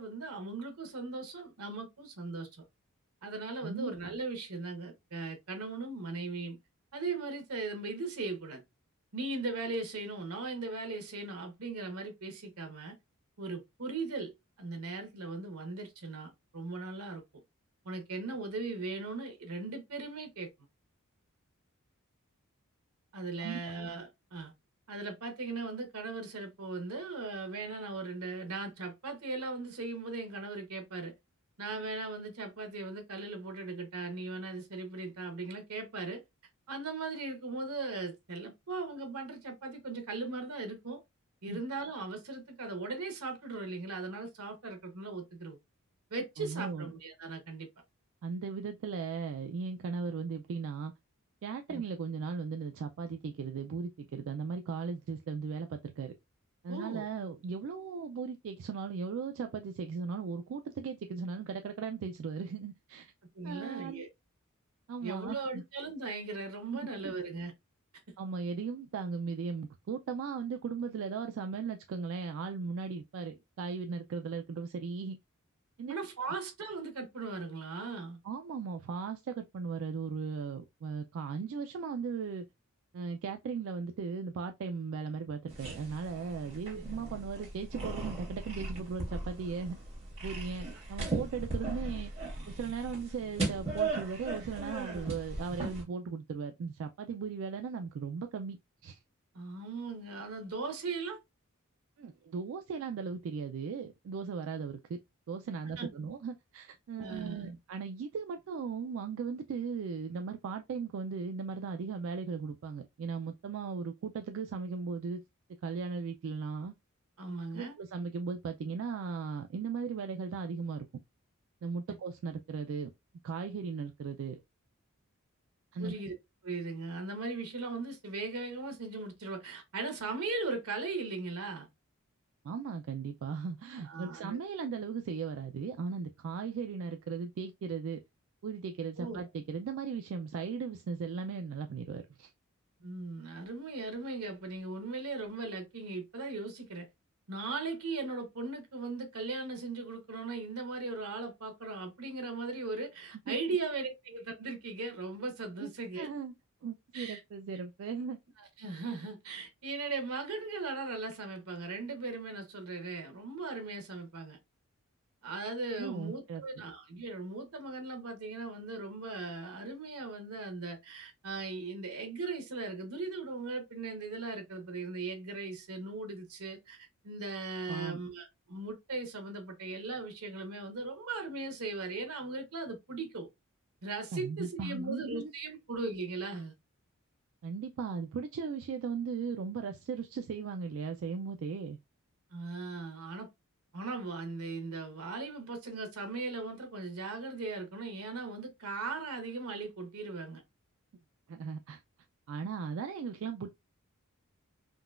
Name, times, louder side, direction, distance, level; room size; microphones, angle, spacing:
voice 1, 0.0-2.5 3.2-6.6 6.9-8.6 9.1-12.9 13.4-14.3 14.6-17.2 17.8-20.5 23.1-24.5 24.9-31.1 31.6-36.2 36.7-41.0 41.4-45.6 46.1-47.7 51.7-51.8 56.7-57.0 63.3-64.1 65.0-67.5 75.9-78.2 86.7-86.8 99.3-101.2 105.8-105.9 107.0-107.6 117.2-117.8 125.8-126.1 126.4-131.7 133.8-134.4 139.0-139.2 142.8-146.9 147.3-156.1 156.9-157.2 158.4-164.4 165.2-183.3 183.8-186.5 192.3-193.3 193.7-200.4, right 3 dB, 80° right, 1.0 m, -38 dB
voice 2, 3.6-3.9 23.4-23.6 41.5-41.6 46.4-46.9 48.2-50.9 51.4-56.1 56.6-63.1 63.4-64.0 64.9-65.6 68.2-75.2 75.8-75.9 78.2-82.4 82.9-89.8 90.2-92.1 92.5-99.0 102.0-105.0 105.3-115.2 115.6-116.7 117.5-120.9 121.6-122.9 123.2-124.4 125.7-125.9 132.4-138.0 138.4-142.3 153.3-153.4 155.6-155.7 156.0-156.3 156.6-158.2 165.8-166.4 177.7-178.0 184.1-185.3 187.4-191.8 201.3-201.8 202.3-203.5, right 5 dB, 60° right, 0.3 m, -37 dB
sound 1, 85.5-95.8, right 2 dB, 30° right, 1.5 m, -38 dB
3.7 x 2.2 x 2.3 m
head